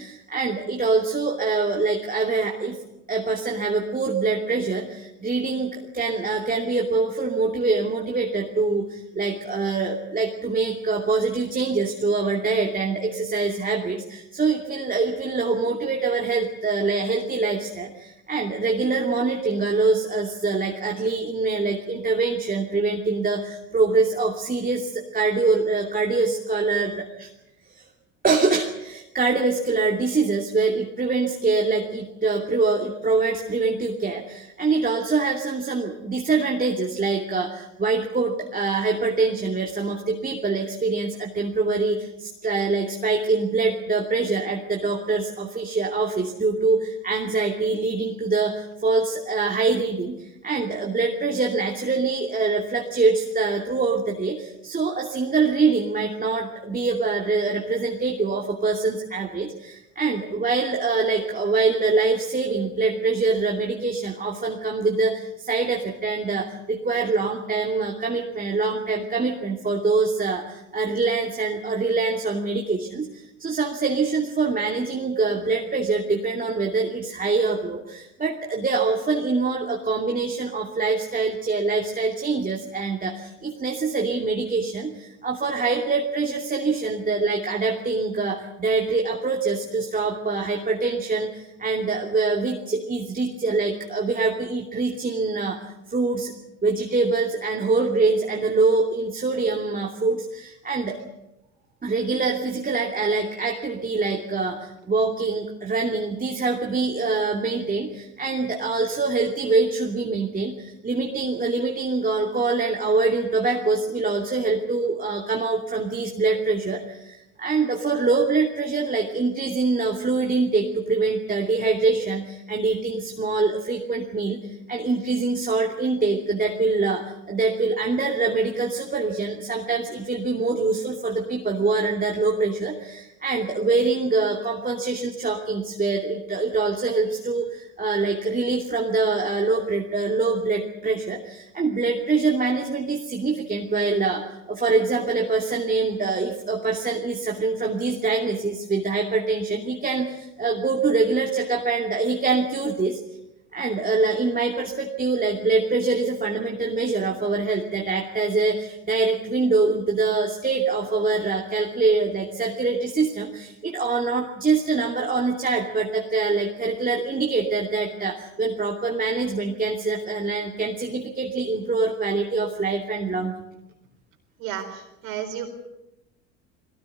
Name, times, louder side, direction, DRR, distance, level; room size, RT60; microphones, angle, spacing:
voice 1, 0.0-2.8 3.1-27.3 27.8-27.9 28.2-95.6 95.9-96.3 96.6-101.0 101.8-153.0 153.5-173.3, right 3 dB, 20° right, 1 dB, 2.7 m, -24 dB
voice 2, 174.4-175.5, right 9 dB, 65° right, 3 dB, 4.3 m, -32 dB
22.5 x 17.5 x 9.4 m, 0.91 s
hypercardioid pair, 65°, 37 cm